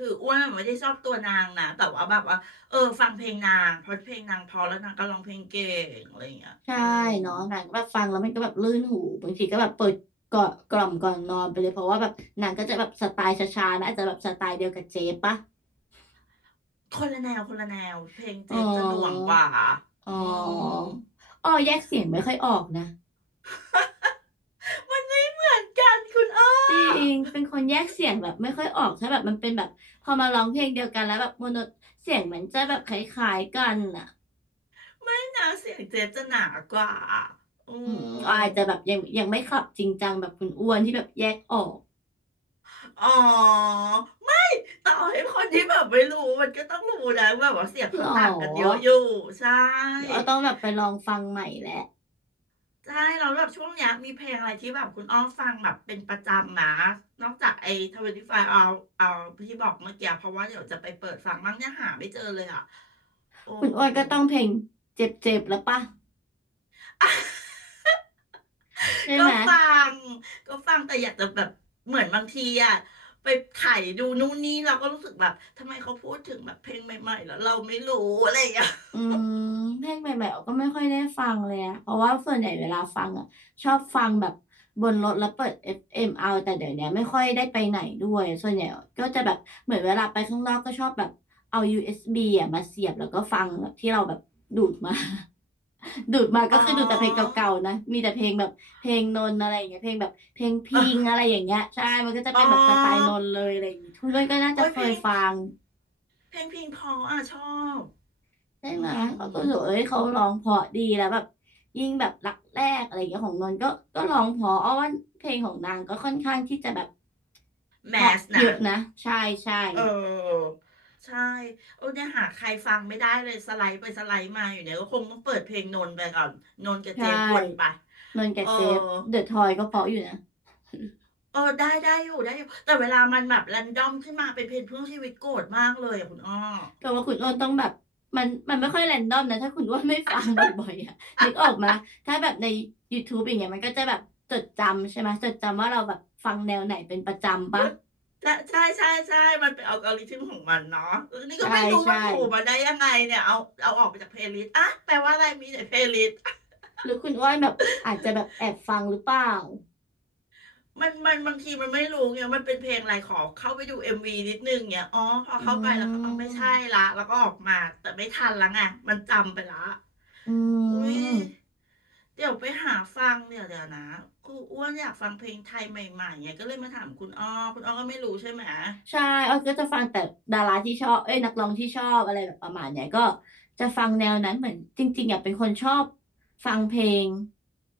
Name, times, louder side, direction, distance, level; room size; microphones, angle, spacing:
voice 1, 0.0-7.4 16.9-19.8 20.1-21.0 23.4-24.2 24.6-27.1 34.8-37.3 37.7-38.5 42.7-50.2 52.9-62.6 63.5-63.7 66.8-68.0 68.8-71.5 71.9-78.9 96.5-97.4 100.7-101.0 102.3-103.1 104.6-105.0 106.3-107.9 108.7-109.5 117.8-118.5 119.7-120.5 121.1-121.5 121.8-126.3 126.6-129.1 131.3-136.7 137.2-137.3 140.1-140.5 141.2-141.3 147.6-147.7 148.2-156.1 156.8-156.9 157.6-158.1 160.8-169.7 170.7-171.3 172.2-178.7, right 1 dB, 55° right, 1.0 m, -25 dB
voice 2, 6.7-10.0 10.3-15.4 18.1-18.2 18.5-19.3 20.1-21.0 21.4-22.9 26.7-31.7 32.1-34.0 37.8-41.8 47.9-48.9 50.0-51.8 63.3-64.6 65.0-65.9 69.1-69.5 78.9-84.3 84.8-91.1 91.5-94.2 94.5-95.2 95.8-100.1 100.4-102.6 102.8-105.5 108.6-111.2 111.7-115.0 115.2-116.9 118.0-119.9 127.0-127.5 128.1-128.8 129.1-130.2 130.7-130.9 136.8-137.7 138.1-140.6 141.0-141.8 142.1-142.7 142.9-144.0 144.3-145.9 146.2-147.7 151.4-152.2 156.8-157.5 157.8-159.6 165.4-166.5 170.3-171.3 178.9-185.9 186.4-187.2, equal, 10° left, 0.7 m, -25 dB
2.7 x 2.4 x 2.3 m
head